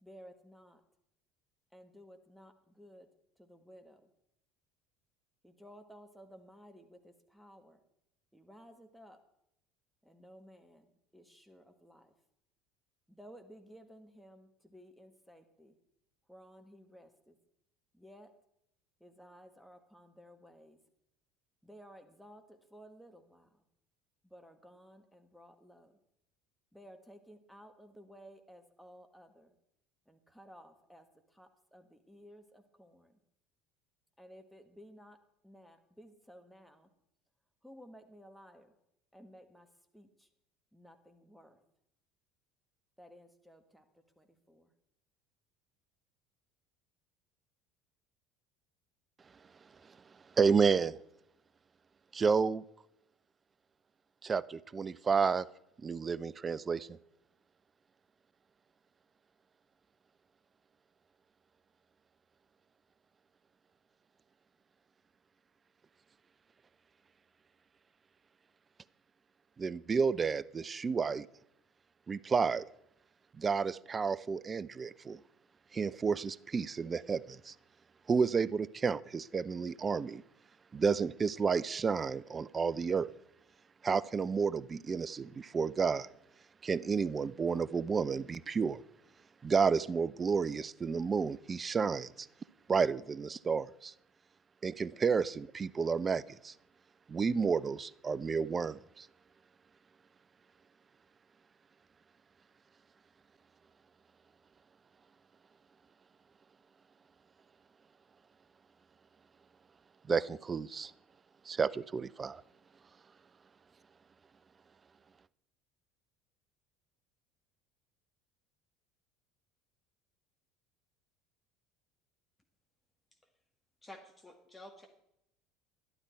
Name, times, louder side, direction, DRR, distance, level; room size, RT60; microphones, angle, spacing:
voice 1, 0.0-0.8 1.7-3.1 3.4-4.0 5.4-7.8 8.3-9.2 10.0-12.1 13.1-15.8 16.3-17.4 17.9-18.3 19.0-20.8 21.6-23.5 24.2-25.9 26.7-29.5 30.1-33.2 34.2-35.2 35.4-36.9 37.6-38.7 39.1-39.7 39.9-40.3 40.7-41.6 43.0-44.7, equal, ahead, 5 dB, 1.7 m, -56 dB
voice 2, 50.4-51.0 52.1-52.6 54.2-55.5 55.8-57.0 69.6-71.3 72.1-72.7 73.4-75.2 75.7-77.5 78.1-80.2 80.7-83.1 83.8-86.1 86.6-88.8 89.4-92.3 92.7-93.9 94.6-96.5 97.1-99.1 110.1-110.9 111.5-112.4, right 5 dB, 30° right, 19 dB, 0.5 m, -31 dB
voice 3, 123.8-124.9, left 1 dB, 15° left, 3 dB, 1.8 m, -51 dB
12.0 x 11.5 x 4.5 m, 0.79 s
hypercardioid pair, 65°, 0 cm